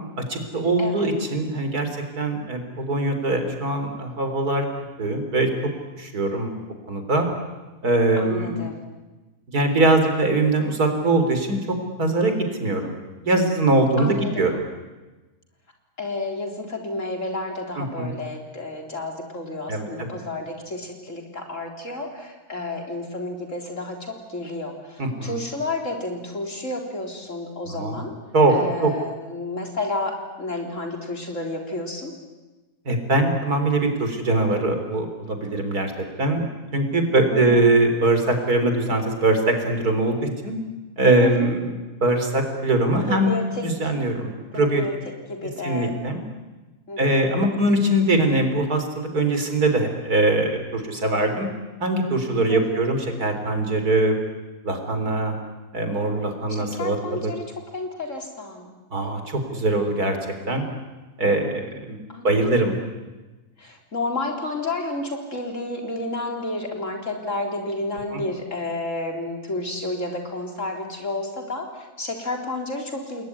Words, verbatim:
Açıkta olduğu Evet. için, hani, gerçekten, eee, Polonya'da şu an, eee, havalar kötü ve çok üşüyorum bu konuda. Emm, Anladım. yani, birazcık da evimden uzakta olduğu için çok pazara gitmiyorum. Yazın olduğunda Anladım. gidiyorum. Eee, yazın tabii meyveler de Hı daha, hı. böyle, eee, cazip oluyor. Evet, Aslında evet. pazardaki çeşitlilik de artıyor. Eee, insanın gidesi daha çok geliyor. Hı hı. "Turşular" dedin, turşu yapıyorsun o A! zaman. Çok, çok. Eee, mesela nel hangi turşuları yapıyorsun? Eee, ben tamamıyla bir turşu canavarı o olabilirim gerçekten. Çünkü bö eee, bağırsaklarımda düzensiz bağırsak sendromu olduğu için, Hı hı. emm, bağırsak floramı hem Probiyotik, düzenliyorum. Probiyotik probiyotik gibi de. kesinlikle. Hı Eee, hı. ama bunun için değil, hani, bu hastalık öncesinde de hep, eee, turşu severdim. Hangi turşuları Hı hı. yapıyorum? Şeker pancarı, lahana, eee, mor lahana, Şeker salatalık. pancarı çok enteresan. A! Çok güzel olur gerçekten. Eee, bayılırım. Anladım. Normal pancar, hani, çok bildiği bilinen bir marketlerde Hı bilinen hı. bir, emm, turşu ya da konserve türü olsa da şeker pancarı çok il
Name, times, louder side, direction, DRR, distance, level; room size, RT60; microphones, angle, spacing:
voice 1, 0.2-1.9 2.2-4.6 5.0-5.5 6.0-6.5 6.9-7.3 7.8-8.6 9.5-12.3 12.6-12.9 13.2-14.6 17.8-18.1 19.7-20.2 25.0-25.4 27.7-28.0 28.3-28.5 28.8-28.9 32.9-36.5 36.7-40.2 40.4-40.6 41.0-41.7 42.0-43.3 43.6-44.8 45.6-46.2 47.0-51.5 51.8-54.1 54.6-55.4 55.7-57.2 58.9-60.2 60.5-60.6 61.2-62.0 62.2-62.8 68.1-68.2, right 2 dB, 80° right, 6 dB, 4.2 m, -22 dB
voice 2, 0.8-1.1 8.2-8.9 14.0-14.5 16.0-28.1 28.5-32.1 37.3-37.7 41.2-41.6 43.0-43.9 44.5-45.0 45.3-46.0 46.9-47.4 52.5-52.9 56.5-57.4 57.7-58.7 62.1-62.8 63.6-73.2, left 2 dB, 55° left, 2 dB, 4.3 m, -31 dB
28.5 x 21.0 x 9.6 m, 1.2 s
omnidirectional pair, 1.6 m